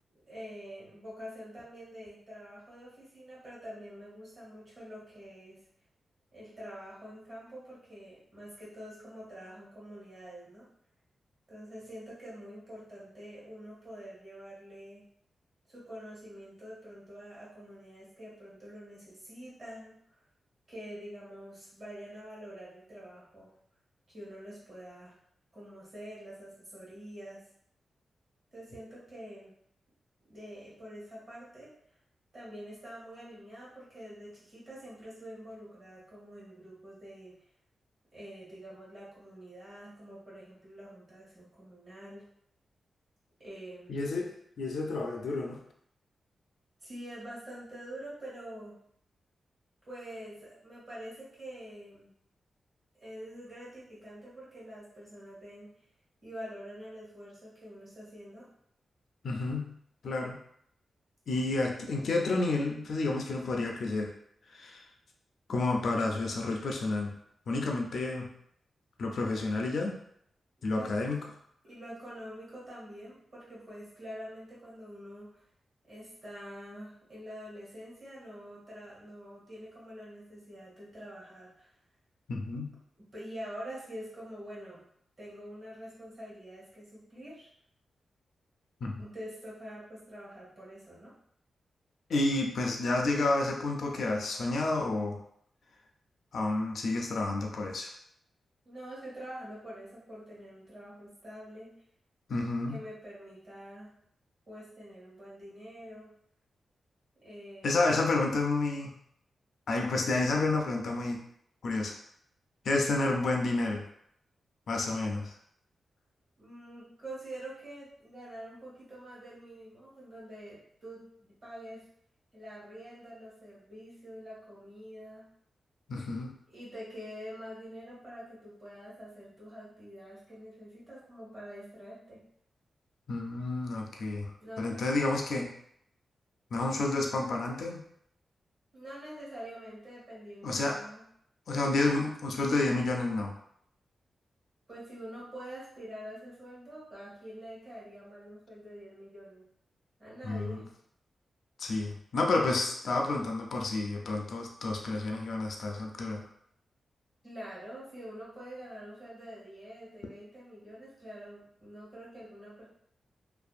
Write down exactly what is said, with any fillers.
eh, vocación también de trabajo de oficina, pero también me gusta mucho lo que es el trabajo en campo porque más que todo es como trabajo en comunidades, ¿no? Entonces siento que es muy importante uno poder llevarle su conocimiento de pronto a, a comunidades que de pronto lo necesitan, que digamos vayan a valorar el trabajo que uno les pueda como hacer, las asesorías. Entonces siento que de, por esa parte también estaba muy alineada porque desde chiquita siempre estuve involucrada como en grupos de, eh, digamos, la comunidad, como por ejemplo la Junta de Acción Comunal. Y Eh, ese, y ese trabajo es duro, ¿no? sí, es bastante duro, pero pues me parece que es gratificante porque las personas ven y valoran el esfuerzo que uno está haciendo. Ujú, claro. ¿Y a- en qué otro nivel, pues digamos que uno podría crecer como para su desarrollo personal? Únicamente lo profesional y ya, y lo Y, académico. y lo económico también, porque pues claramente cuando uno está en la adolescencia no, tra- no tiene como la necesidad de trabajar. Ujú. Y ahora sí es como, bueno, tengo unas responsabilidades que suplir, Ujú. entonces toca pues trabajar por eso, ¿no? Y pues ya has llegado a ese punto que has soñado o aún sigues trabajando por eso. No, estoy trabajando por eso, por tener un trabajo estable que Ujú. me permita pues tener un buen dinero. Esa, esa eh, pregunta es muy... Ahí pues de ahí sale una pregunta muy curiosa. ¿Qué es tener un buen dinero? Más o menos. mm, considero que ganar un poquito más del mínimo, en donde tú pagues el arriendo, los servicios, la comida Ujú. y te quede más dinero para que tú puedas hacer tus actividades que necesitas como para distraerte. Mm, ok. No, Pero entonces digamos que no es un sueldo despampanante. no necesariamente O sea, dependiendo, o sea, un, diez- un sueldo de diez millones no. pues si uno puede aspirar a ese sueldo, ¿a quién le caería mal un sueldo de diez millones? A Mm, nadie. sí. No, pero pues estaba preguntando por si de pronto tus aspiraciones iban a estar a esa altura. Claro, si uno puede ganar un sueldo de diez, de veinte millones, claro, no creo que alguna persona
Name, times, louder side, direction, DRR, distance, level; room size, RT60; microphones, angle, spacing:
voice 1, 0.3-5.6 6.3-10.7 11.5-15.0 15.7-20.0 20.7-23.5 24.1-25.1 25.5-27.4 28.5-29.5 30.3-31.7 32.3-37.3 38.1-42.2 43.4-44.3 46.8-48.8 49.8-52.1 53.0-55.7 56.2-58.5 70.6-70.9 71.6-75.4 75.9-81.7 83.0-84.9 85.2-87.5 89.0-91.1 98.6-101.7 102.7-103.9 104.5-106.1 107.2-107.8 116.4-121.8 122.3-125.3 126.5-132.2 134.4-134.9 138.7-141.0 144.7-149.5 150.0-150.6 157.2-162.7, equal, 40° right, -8 dB, 1.3 m, -46 dB
voice 2, 43.9-44.3 44.6-45.6 59.2-59.7 60.0-60.4 61.3-64.1 64.5-64.8 65.5-67.1 67.5-68.3 69.0-70.0 70.6-71.2 82.3-82.7 88.8-89.0 92.1-95.2 96.3-97.9 102.3-102.8 107.6-109.0 109.7-111.2 111.6-112.0 112.6-113.8 114.7-115.3 125.9-126.4 133.1-134.3 134.6-135.5 136.5-137.8 140.4-140.8 141.5-143.3 150.2-150.6 151.6-156.3, left 2 dB, 55° left, 1 dB, 0.3 m, -30 dB
2.5 x 2.1 x 2.4 m, 0.70 s
wide cardioid pair, 175°, 0 cm